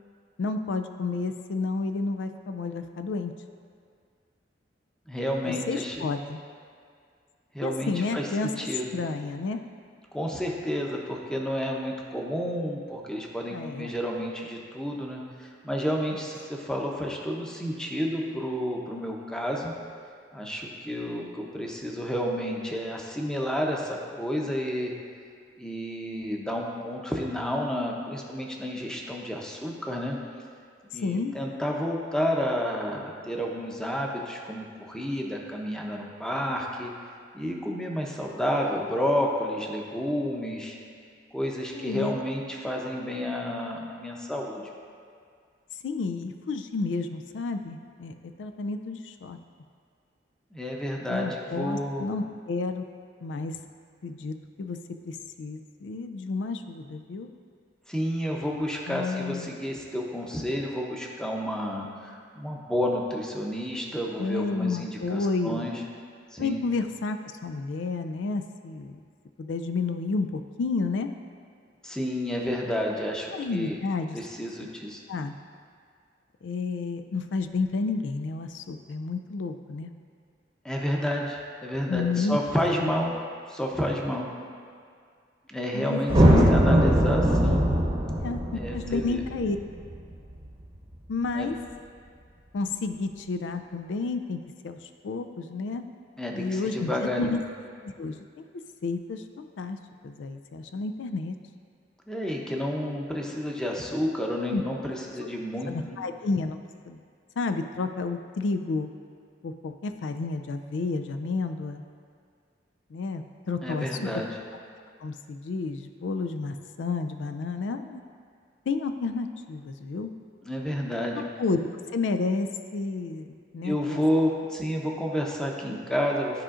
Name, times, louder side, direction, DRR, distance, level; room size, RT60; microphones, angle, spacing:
voice 1, 0.4-3.3 5.5-6.4 7.6-8.5 8.9-9.6 13.5-13.9 30.9-31.3 41.7-42.2 45.8-49.4 51.1-52.8 53.2-53.6 54.0-54.8 55.1-57.3 58.5-59.5 64.2-65.7 66.4-69.0 69.4-71.1 73.3-74.2 75.1-75.3 76.4-79.9 81.9-82.4 82.8-82.9 85.7-86.5 88.2-89.6 91.1-91.6 92.5-94.4 94.6-95.8 96.3-96.9 97.2-97.4 97.8-98.5 98.8-99.8 100.0-101.4 104.5-104.6 105.7-107.0 107.4-108.9 109.4-111.8 112.9-113.9 115.0-118.0 118.7-120.1 121.1-121.6 121.9-123.3 123.5-124.0, left 3 dB, 80° left, 8 dB, 0.4 m, -31 dB
voice 2, 5.1-6.0 7.5-8.3 8.6-8.9 10.1-19.7 20.3-24.9 25.6-30.2 30.9-36.9 37.3-40.8 41.3-44.7 50.5-51.3 51.5-52.1 57.9-65.7 66.3-66.7 71.8-73.8 74.1-75.0 80.6-83.2 83.5-84.3 85.5-87.7 88.5-89.2 91.4-91.5 96.2-97.4 102.1-106.0 113.6-114.3 120.4-121.2 123.6-126.4, equal, 5° left, -1 dB, 0.7 m, -30 dB
sound 1, 86.1-90.5, right 1 dB, 30° right, 0.9 m, -21 dB
12.5 x 4.9 x 2.5 m, 2.2 s
head